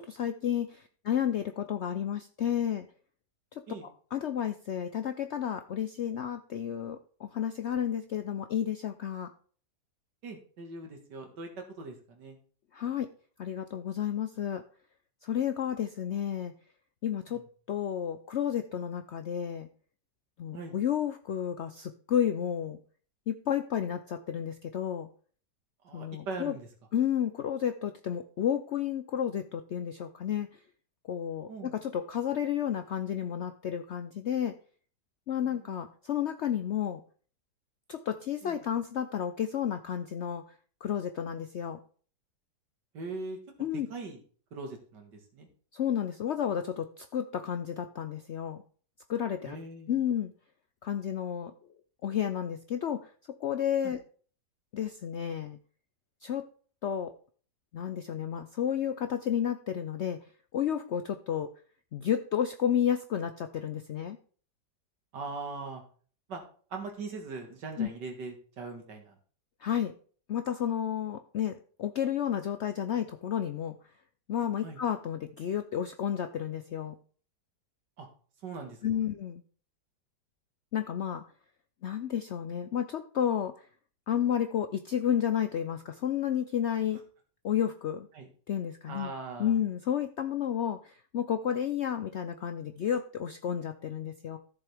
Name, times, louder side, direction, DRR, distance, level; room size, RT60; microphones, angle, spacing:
voice 1, 0.0-2.9 4.1-9.3 12.7-13.1 13.4-14.6 15.2-16.5 17.0-19.7 20.4-22.8 23.3-25.1 25.9-26.5 26.9-30.5 31.1-34.6 35.3-37.0 37.9-40.4 40.8-41.8 43.6-43.9 45.7-48.6 49.1-49.6 49.9-50.3 50.8-51.5 52.0-53.1 53.4-54.0 54.7-55.6 56.2-56.4 56.8-57.1 57.7-60.2 60.5-61.5 61.9-64.2 67.8-67.9 69.6-69.9 70.3-73.8 74.3-76.9 78.8-79.4 80.7-81.2 81.8-83.5 84.1-87.0 87.4-88.1 88.5-89.1 89.4-94.4, left 9 dB, 80° left, 9 dB, 0.6 m, -31 dB
voice 2, 10.2-12.4 17.3-17.4 20.5-20.8 25.8-26.7 31.5-31.8 35.4-35.8 38.4-38.6 42.9-43.4 43.7-44.2 44.5-45.5 49.4-50.0 53.8-53.9 65.1-65.8 66.3-66.4 66.7-69.2 74.6-74.8 78.0-78.1 78.4-78.8 88.1-88.3 88.9-89.6, right 3 dB, 75° right, 3 dB, 2.4 m, -41 dB
13.5 x 7.2 x 3.5 m, 0.44 s
omnidirectional pair, 1.8 m